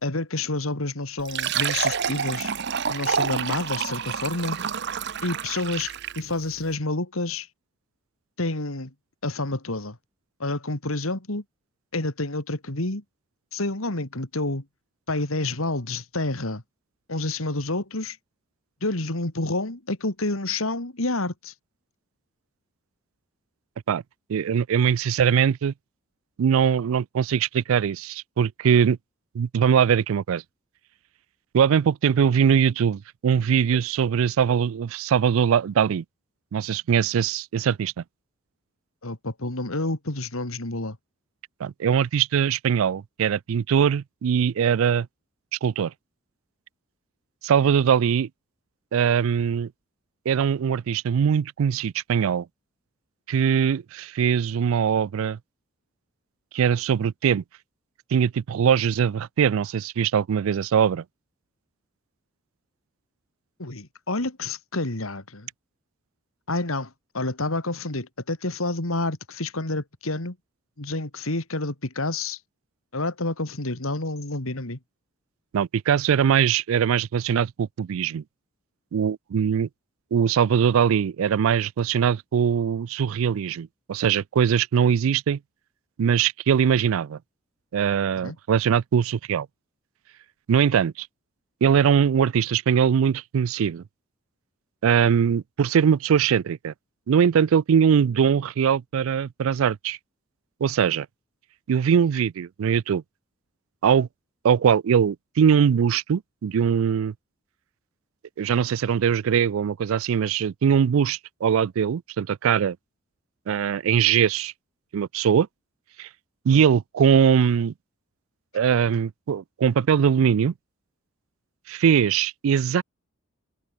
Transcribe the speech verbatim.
a ver que as suas obras não são bem sucedidas, não são amadas de certa forma, e pessoas que fazem cenas malucas têm a fama toda. Olha, como por exemplo, ainda tem outra que vi, foi um homem que meteu pá, dez baldes de terra uns em cima dos outros, deu-lhes um empurrão, aquilo caiu no chão e a arte. Epá, eu, eu muito sinceramente não, não consigo explicar isso, porque vamos lá ver aqui uma coisa. Eu há bem pouco tempo eu vi no YouTube um vídeo sobre Salvador, Salvador Dalí. Não sei se conheces esse, esse artista. Opa, pelo nome, eu pelos nomes não vou lá. Pronto, é um artista espanhol que era pintor e era escultor. Salvador Dalí um, era um, um artista muito conhecido espanhol que fez uma obra que era sobre o tempo, que tinha tipo relógios a derreter. Não sei se viste alguma vez essa obra. Ui, olha que se calhar... Ai não, olha, estava a confundir. Até tinha falado de uma arte que fiz quando era pequeno, um desenho que fiz, que era do Picasso. Agora estava a confundir. Não, não, não vi, não vi. Não, Picasso era mais, era mais relacionado com o cubismo. O, o Salvador Dalí era mais relacionado com o surrealismo. Ou seja, coisas que não existem, mas que ele imaginava. Uh, relacionado com o surreal. No entanto, ele era um, um artista espanhol muito reconhecido um, por ser uma pessoa excêntrica. No entanto, ele tinha um dom real para, para as artes. Ou seja, eu vi um vídeo no YouTube ao, ao qual ele tinha um busto de um... Eu já não sei se era um deus grego ou uma coisa assim, mas tinha um busto ao lado dele, portanto a cara uh, em gesso de uma pessoa, e ele com, um, com papel de alumínio fez exatamente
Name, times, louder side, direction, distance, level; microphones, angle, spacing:
voice 1, 0.0-2.5 2.9-4.6 5.2-7.5 8.4-8.9 9.2-10.0 10.4-11.4 11.9-13.0 13.5-14.6 15.1-16.6 17.1-18.2 18.8-21.5 39.0-41.0 63.6-65.5 66.5-70.4 70.8-72.4 72.9-74.8 88.2-88.4 116.5-116.6, left 2 dB, 75° left, 2.9 m, -29 dB
Fill (with liquid), 1.2-6.3, right 7 dB, 55° right, 0.8 m, -28 dB
voice 2, 24.3-25.7 26.4-29.0 29.3-30.4 31.5-36.0 36.5-37.9 41.6-45.1 45.6-45.9 47.4-48.3 48.9-49.7 50.3-52.5 53.3-55.4 56.5-57.4 58.1-61.0 75.5-78.2 78.9-79.7 80.1-85.4 86.0-87.2 87.7-89.5 90.5-91.1 91.6-93.8 94.8-96.7 97.1-100.0 100.6-101.1 101.7-103.0 103.8-104.1 104.4-107.1 108.4-112.8 113.5-114.5 114.9-115.5 116.0-116.1 116.5-117.7 118.5-120.5 121.7-122.8, right 7 dB, 75° right, 0.3 m, -21 dB
head